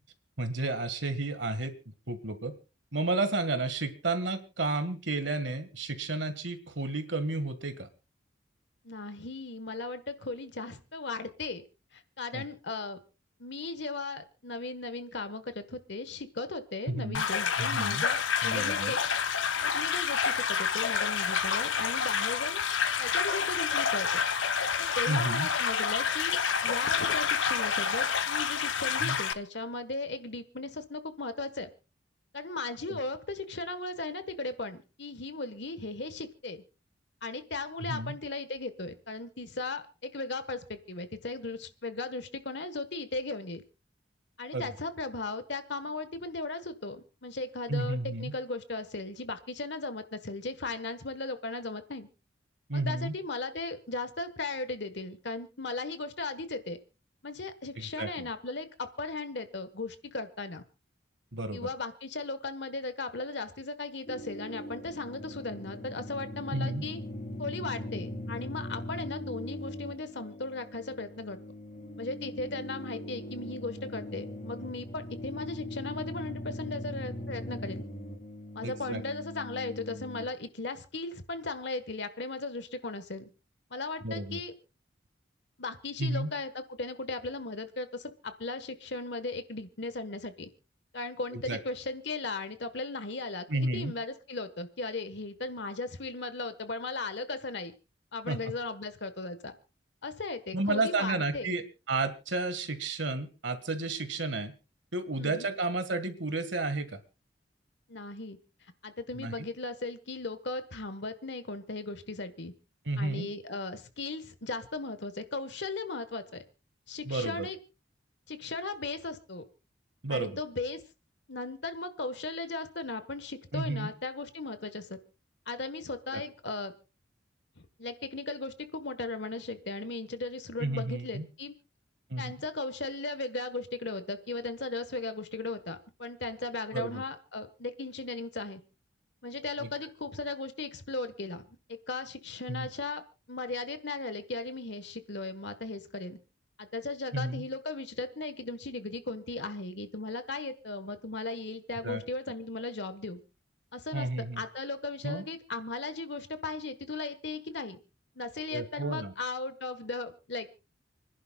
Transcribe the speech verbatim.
म्हणजे असेही आहेत खूप लोकं. मग मला सांगा ना, शिकताना काम केल्याने शिक्षणाची खोली कमी होते का? नाही, मला वाटतं खोली जास्त वाढते. हां. कारण अ, मी जेव्हा नवीन-नवीन कामं करत होते, शिकत होते हं, हं. नवीन गोष्टी. माझ्या म्हणजे मी बरोबर. टे टेक्निकल गोष्टी शिकत होते माझ्या महाविद्यालयात आणि बाहेर जाऊन त्याच्या रिलेटेड कळतं. तर हं, तेव्हा हं. मला समजलं, की या सगळ्या शिक्षणासोबत मी जे शिक्षण घेते त्याच्यामध्ये एक डीपनेस असणं खूप महत्त्वाचं आहे. कारण माझी ओळख तर शिक्षणामुळेच आहे ना तिकडे पण, की ही मुलगी हे, हे शिकते आणि त्यामुळे हं. आपण तिला इथे घेतोय. कारण तिचा एक वेगळा पर्स्पेक्टिव्ह आहे. तिचा एक दृष्ट वेगळा दृष्टिकोन आहे, जो ती इथे घेऊन येईल. आणि त्याचा अगदी. प्रभाव त्या कामावरती पण तेवढाच होतो. म्हणजे हं, एखादं हं, हं. टेक्निकल गोष्ट असेल, जी बाकीच्यांना जमत नसेल, जे फायनान्समधल्या लोकांना जमत नाही. हं, मग हं. त्यासाठी मला ते जास्त प्रायोरिटी देतील. कारण मला ही गोष्ट आधीच येते. म्हणजे शिक्षण आहे एक्झॅक्टली. ना, आपल्याला एक अपर हँड देतं गोष्टी करताना. किंवा बरोबर. बाकीच्या लोकांमध्ये जर का आपल्याला जास्तीचं काही येत असेल आणि आपण ते सांगत असू त्यांना, तर असं वाटतं हं, मला, हं. की खोली वाढते आणि मग आपण आहे ना दोन्ही गोष्टीमध्ये समतोल राखायचा प्रयत्न करतो. म्हणजे तिथे त्यांना माहिती आहे, की मी ही गोष्ट करते. मग मी पण इथे माझ्या शिक्षणामध्ये पण शंभर टक्के द्यायचा प्रय प्रयत्न करेन. माझा पॉइंटर एक्झॅक्टली. जसा चांगला येतो, तसं मला इथल्या स्किल्स पण चांगल्या येतील याकडे माझा दृष्टिकोन असेल. मला वाटतं, बरोबर. की बाकीची हं, हं. लोकं आहेत ना, कुठे ना कुठे आपल्याला मदत करत असतात आपल्या शिक्षणमध्ये एक डीपनेस आणण्यासाठी. कारण कोणीतरी एक्झॅक्टली. क्वेशन केला आणि तो आपल्याला नाही आला, की हं, किती हं. एम्बॅरस फील होतं, की "अरे, हे तर माझ्याच फील्डमधलं होतं, पण मला आलं कसं नाही?" आपण घरी जाऊन अभ्यास करतो त्याचा. असं आहे ते, मग मला खोली सांगा ना, वाढते. की आजच्या शिक्षण आजचं जे शिक्षण आहे, ते हं. उद्याच्या कामासाठी पुरेसे आहे का? नाही. आता तुम्ही नाही? बघितलं असेल, की लोकं थांबत नाही कोणत्याही गोष्टीसाठी हं, आणि हं. स्किल्स जास्त महत्त्वाचं आहे. कौशल्य महत्त्वाचं आहे. शिक्षण बरोबर, एक शिक्षण हा बेस असतो आणि बरोबर. तो बेस नंतर मग कौशल्य जे असतं ना, आपण हं, शिकतोय हं. ना, त्या गोष्टी महत्त्वाच्या असतात. आता मी स्वतः एक अ, लाइक टेक्निकल गोष्टी खूप मोठ्या प्रमाणात शिकते आणि मी इंजिनिअरिंग हं, स्टुडंट हं, हं, बघितलेत, हं. की हं, हं. त्यांचं कौशल्य वेगळ्या गोष्टीकडे होतं किंवा त्यांचा रस वेगळ्या गोष्टीकडे होता. पण त्यांचा बॅकग्राऊंड बरोबर. हा अ, लाइक इंजिनिअरिंगचा आहे. म्हणजे त्या लोकांनी एक्झॅक्ट. खूप साऱ्या गोष्टी एक्सप्लोर केल्या. एका हं, हं. शिक्षणाच्या मर्यादेत नाही राहिले, की "अरे, मी हेच शिकलोय, मग आता हेच करेन." आताच्या हं, जगात हं. ही लोकं विचारत नाही, की तुमची डिग्री कोणती आहे, की तुम्हाला काय येतं? मग तुम्हाला येईल त्या गोष्टीवरच एक्झॅक्टली. आम्ही तुम्हाला जॉब देऊ. असं हं, नसतं. हं, हं. आता लोकं विचारतात, मग? की "आम्हाला जी गोष्ट पाहिजे ती तुला येते की नाही?" नसेल येत येस. तर हो मग ना. Out of the like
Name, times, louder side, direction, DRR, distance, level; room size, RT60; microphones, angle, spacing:
voice 1, 0.4-2.6 2.9-7.9 12.3-12.4 16.9-17.2 17.6-18.1 18.4-18.9 25.1-25.5 29.0-29.2 32.9-33.0 37.9-38.2 44.5-44.7 47.7-48.3 52.7-53.1 58.0-58.3 61.3-61.7 66.5-66.8 78.6-79.0 84.0-84.4 86.0-86.3 91.3-91.6 93.5-93.9 98.3-98.4 100.5-104.5 104.9-107.0 109.1-109.5 112.9-113.3 117.0-117.5 120.0-120.4 123.5-123.9 126.1-126.2 130.6-131.3 132.1-132.3 136.7-137.0 139.6-139.7 142.5-142.7 147.1-147.4 151.8-152.0 153.9-154.4 155.0-155.2 158.5-159.1, right 2 dB, 70° right, 10 dB, 1.7 m, -32 dB
voice 2, 8.8-11.6 11.9-13.0 13.4-19.0 19.6-22.6 23.0-24.1 24.8-31.7 32.3-36.6 37.2-43.6 44.4-52.1 52.7-56.8 57.2-60.6 61.5-67.0 67.4-71.4 72.0-77.8 78.5-83.3 83.7-84.5 85.6-90.5 90.9-97.7 98.1-99.5 100.0-101.5 105.2-105.5 107.9-108.4 108.8-112.5 113.0-116.4 116.9-117.6 118.3-119.4 120.1-120.8 121.3-125.0 125.5-126.7 127.8-131.5 132.2-138.6 139.2-143.0 143.3-146.2 146.6-153.2 153.7-154.1 154.4-157.8 158.1-160.5, left 3 dB, 65° left, 10 dB, 1.4 m, -37 dB
sound 1, 17.1-29.3, left 7 dB, 90° left, 0.8 m, -28 dB
sound 2, 64.1-80.3, left 1 dB, 40° left, 3.3 m, -40 dB
29.0 x 11.0 x 2.3 m, 0.31 s
head